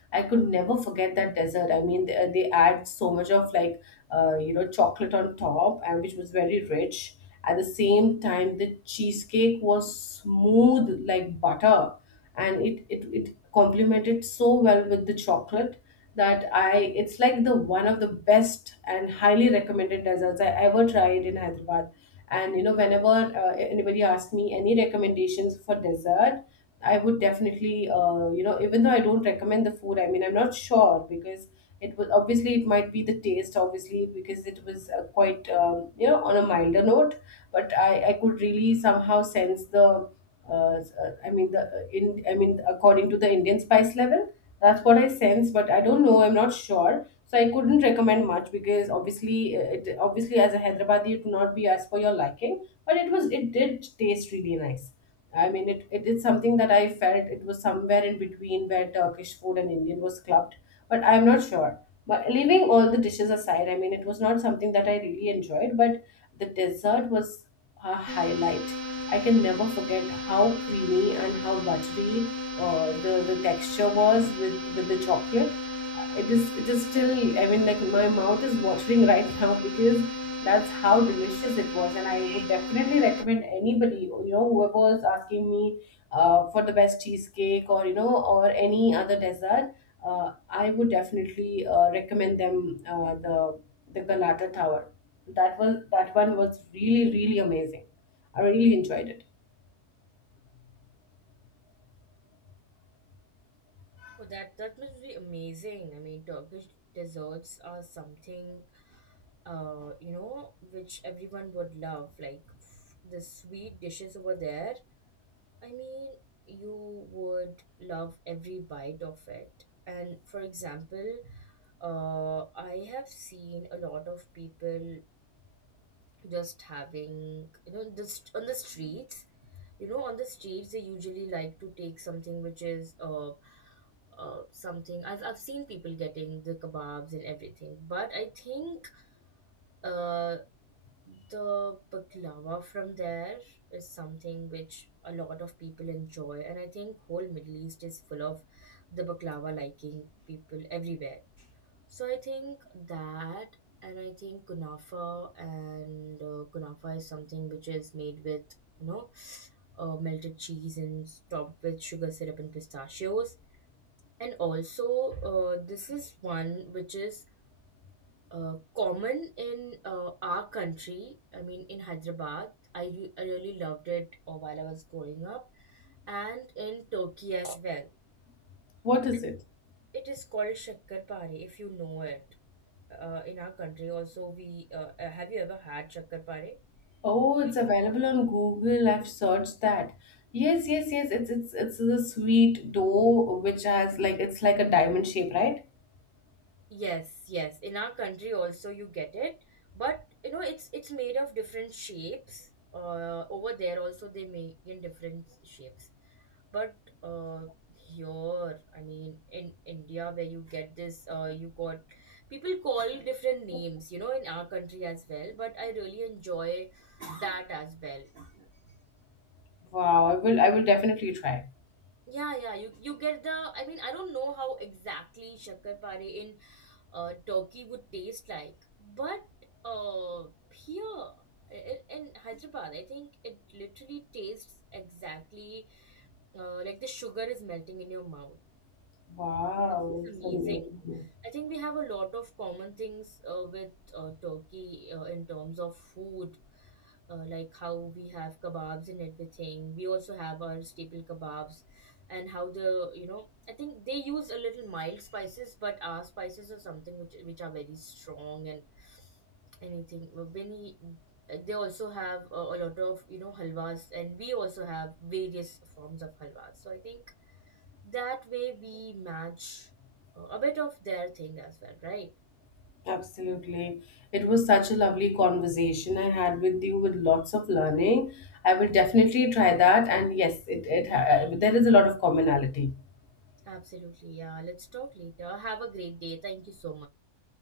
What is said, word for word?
I could never forget that dessert. I mean, they, they add so much of like, uh, you know, chocolate on top, and which was very rich. At the same time, the cheesecake was smooth like butter, and it it, it complemented so well with the chocolate that I it's like the one of the best and highly recommended desserts I ever tried in Hyderabad. And you know, whenever uh, anybody asks me any recommendations for dessert, I would definitely, uh, you know, even though I don't recommend the food, I mean, I'm not sure because it was obviously it might be the taste, obviously, because it was uh, quite, um, you know, on a milder note. But I, I could really somehow sense the, uh, uh, I mean, the in, I mean, according to the Indian spice level, that's what I sense. But I don't know, I'm not sure. So I couldn't recommend much because obviously, uh, it obviously as a Hyderabadi, it would not be as per your liking. But it was, it did taste really nice. I mean, it, it is something that I felt it was somewhere in between where Turkish food and Indian was clubbed, but I'm not sure. But leaving all the dishes aside, I mean, it was not something that I really enjoyed, but the dessert was a highlight. I can never forget how creamy and how buttery uh, the, the texture was with, with the chocolate. It is it is still, I mean, like my mouth is watering right now because that's how delicious it was. And I would definitely recommend anybody, you know, whoever is asking me uh, for the best cheesecake or you know or any other dessert, uh, I would definitely uh, recommend them uh, the the Galata Tower. That was that one was really really amazing. I really enjoyed it. Oh, that that must be amazing. I mean, Turkish desserts are something, uh, you know, which everyone would love. Like f- the sweet dishes over there. I mean, you would love every bite of it. And for example, uh, I have seen a lot of people just having, you know, just on the streets. You know, on the streets, they usually like to take something which is uh, uh, something I've, I've seen people getting the kebabs and everything, but I think uh, the baklava from there is something which a lot of people enjoy, and I think whole Middle East is full of the baklava liking people everywhere. So I think that, and I think kunafa and uh, kunafa is something which is made with, you know, uh, melted cheese and topped with sugar syrup and pistachios. And also, uh, this is one which is uh, common in uh, our country. I mean, in Hyderabad, I, re- I really loved it uh, while I was growing up, and in Turkey as well. What is It, it? it is called shakkarpari, if you know it. Uh, in our country, also, we uh, uh, have you ever had shakkarpari? Oh, it's available on Google. I've searched that. Yes, yes, yes. It's it's it's the sweet dough which has like it's like a diamond shape, right? Yes, yes. In our country also you get it, but you know it's it's made of different shapes. Uh, over there also they make in different shapes. But uh, here, I mean, in India where you get this, uh, you got people call different names. You know, in our country as well. But I really enjoy that as well. Wow, I will I will definitely try. Yeah, yeah. You you get the. I mean, I don't know how exactly shakarpare in uh, Turkey would taste like. But uh, here in, in Hyderabad, I think it literally tastes exactly uh, like the sugar is melting in your mouth, which is Wow, it's amazing. amazing. I think we have a lot of common things uh, with uh, Turkey uh, in terms of food, uh, like how we have kebabs and everything. We also have our staple kebabs, and how the you know I think they use a little mild spices, but our spices are something which which are very strong and anything. When he, they also have a, a lot of you know halwas, and we also have various forms of halwas. So I think that way we match uh, a bit of their thing as well, right? Absolutely. It was such a lovely conversation I had with you with lots of learning. I will definitely try that. And yes, it, it ha- there is a lot of commonality. Absolutely. Yeah. Let's talk later. Have a great day. Thank you so much.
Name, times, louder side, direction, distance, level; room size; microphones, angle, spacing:
voice 1, 0.1-3.8 4.1-7.1 7.4-12.0 12.3-15.8 16.2-18.6 18.8-21.9 22.3-26.4 26.8-31.5 31.8-40.1 40.5-44.3 44.6-47.1 47.3-54.8 55.3-60.5 60.9-61.8 62.1-66.0 66.4-67.4 67.8-68.7 69.1-75.5 75.9-80.1 80.4-85.8 86.1-89.7 90.0-93.6 93.9-94.9 95.3-97.8 98.3-99.2 104.0-104.1 178.8-179.4 187.0-189.9 190.3-195.6 219.7-221.5 239.1-240.6 240.8-241.0 272.9-273.8 274.1-282.7, left 4 dB, 60° left, 0.6 m, -24 dB
sound 1, 68.1-83.2, left 2 dB, 65° right, 1.1 m, -34 dB
voice 2, 104.2-106.7 106.9-109.1 109.4-112.4 112.7-114.8 115.6-116.2 116.5-117.5 117.8-119.5 119.9-121.5 121.8-125.0 126.2-129.2 129.6-133.8 134.2-139.1 139.8-140.4 141.1-151.5 151.9-153.5 153.8-158.4 158.8-159.5 159.8-163.3 164.2-167.2 168.3-177.9 179.9-182.2 182.9-186.6 187.4-187.5 196.7-206.1 206.5-206.8 207.0-207.5 207.8-218.5 222.1-228.5 228.8-229.3 229.6-231.1 231.5-236.1 236.3-238.4 240.0-240.7 240.9-259.2 259.6-261.0 261.3-267.0 267.5-267.6 267.8-269.7 270.2-272.1 283.4-286.9, right 5 dB, 90° right, 0.4 m, -37 dB
3.5 x 2.1 x 2.4 m
omnidirectional pair, 1.6 m